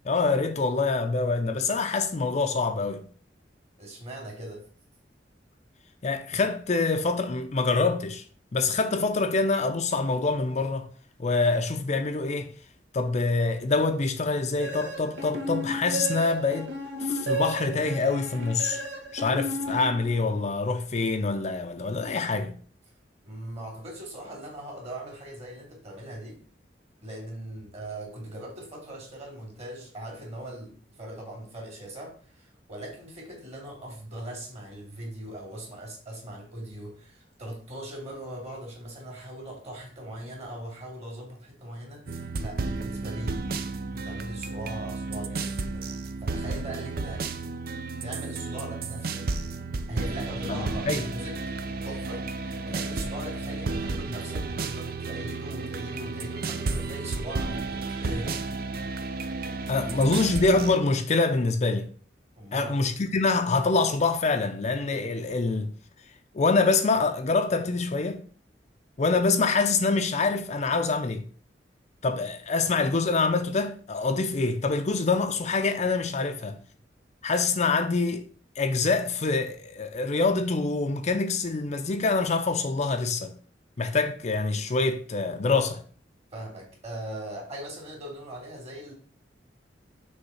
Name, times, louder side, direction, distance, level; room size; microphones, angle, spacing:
voice 1, 0.0-3.0 6.0-8.2 8.5-10.9 11.2-12.5 12.9-16.7 17.0-18.8 19.1-22.5 50.5-51.0 59.7-61.9 62.5-65.7 66.3-68.2 69.0-71.3 72.0-76.6 77.2-78.2 78.6-83.3 83.8-85.8, left 3 dB, 40° left, 0.5 m, -25 dB
voice 2, 3.8-4.6 23.2-26.4 27.0-45.9 46.2-47.3 48.0-49.3 49.9-51.4 51.8-58.9 60.0-60.2 62.4-62.7 86.3-88.9, right 1 dB, 35° right, 2.6 m, -40 dB
sound 1, 14.6-20.4, right 1 dB, 75° right, 1.5 m, -33 dB
sound 2, 42.1-60.8, right 3 dB, 55° right, 0.6 m, -32 dB
6.3 x 3.5 x 5.5 m
head